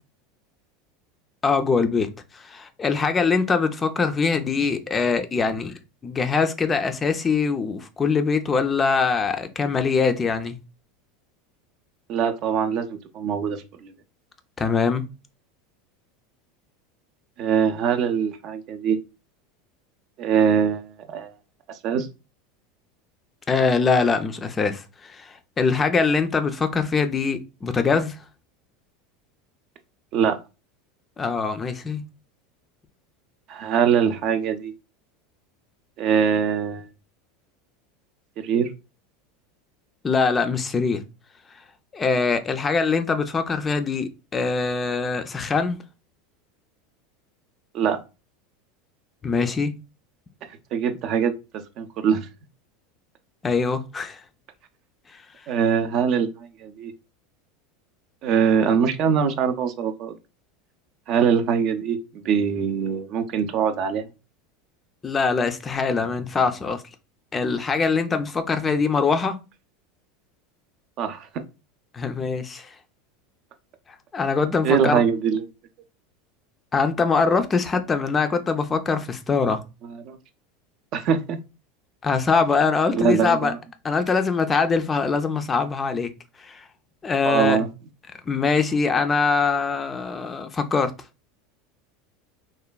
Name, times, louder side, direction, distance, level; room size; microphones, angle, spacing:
voice 1, 1.4-2.1 2.3-5.7 6.0-10.6 14.6-15.1 23.5-28.2 31.2-32.0 40.0-41.0 41.9-45.8 49.2-49.7 53.4-54.2 65.0-66.8 67.3-69.4 71.9-72.7 74.1-75.0 76.7-79.6 82.0-83.5 83.8-86.1 86.4-86.7 87.0-87.6 88.3-90.9, left 5 dB, 20° left, 0.3 m, -23 dB
voice 2, 12.1-13.9 17.4-19.0 20.2-21.3 21.7-22.1 30.1-30.4 33.5-34.7 36.0-36.9 38.4-38.7 47.7-48.0 50.5-52.3 55.5-56.9 58.2-60.1 61.1-64.1 71.0-71.4 74.6-75.4 79.8-80.2 80.9-81.4 82.9-83.6 87.2-87.7, right 7 dB, 50° right, 0.4 m, -23 dB
3.1 x 2.2 x 2.2 m
supercardioid pair, 120°, 0 cm